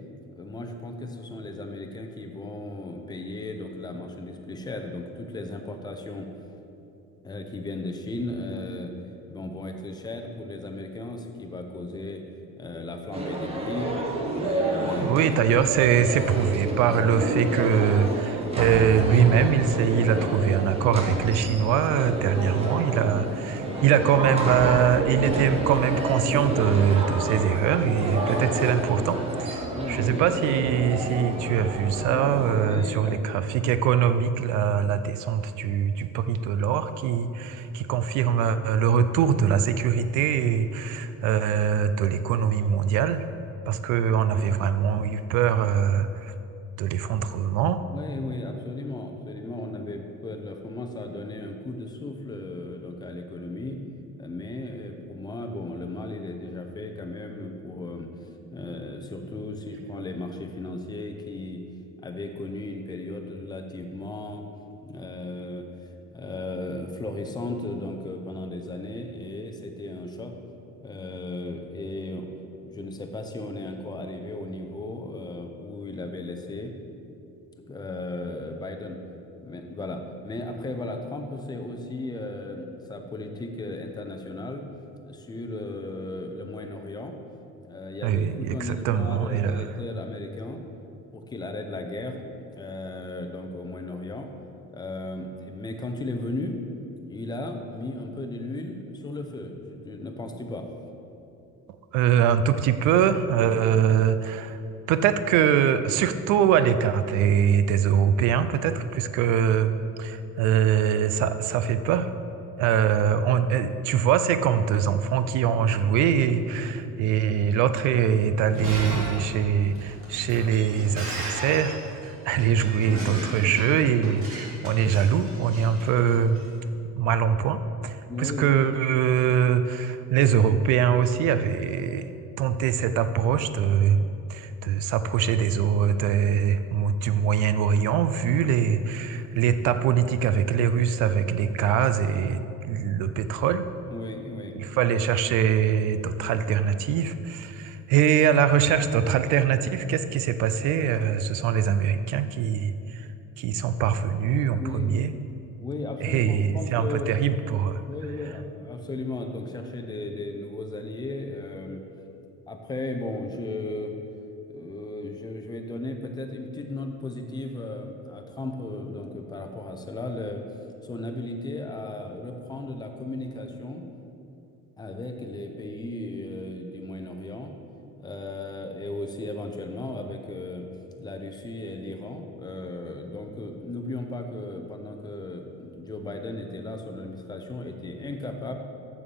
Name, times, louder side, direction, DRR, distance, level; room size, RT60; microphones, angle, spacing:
voice 1, 0.4-6.3 7.2-8.9 9.3-12.2 12.6-14.0 14.3-15.3 29.8-30.1 32.6-33.2 44.3-44.5 47.9-53.8 54.2-58.1 58.5-61.6 62.0-64.4 64.8-65.7 66.1-70.4 70.8-72.3 72.6-76.7 77.7-79.0 79.4-84.6 85.0-87.1 87.6-90.6 91.1-92.2 92.6-94.3 94.7-96.6 97.1-100.7 116.7-116.9 128.1-128.6 143.9-144.6 154.6-155.0 155.6-157.2 157.8-161.8 162.5-163.9 164.5-170.4 170.8-173.8 174.8-177.5 178.0-180.7 181.0-188.5, left 2 dB, 15° left, 4 dB, 0.6 m, -35 dB
sound 1, 13.1-32.7, right 2 dB, 20° right, 0.9 m, -29 dB
voice 2, 14.9-43.2 43.7-46.3 46.8-47.8 88.0-89.8 101.9-104.6 104.9-109.7 110.0-112.1 112.6-126.4 127.0-132.1 132.4-134.0 134.3-142.4 142.7-143.7 144.5-153.1 153.4-155.1 156.0-157.8, right 8 dB, 85° right, 12 dB, 0.5 m, -23 dB
Shatter, 118.4-126.4, right 1 dB, 50° right, 2.4 m, -35 dB
7.1 x 6.9 x 6.9 m, 2.7 s
cardioid pair, 165°, 29 cm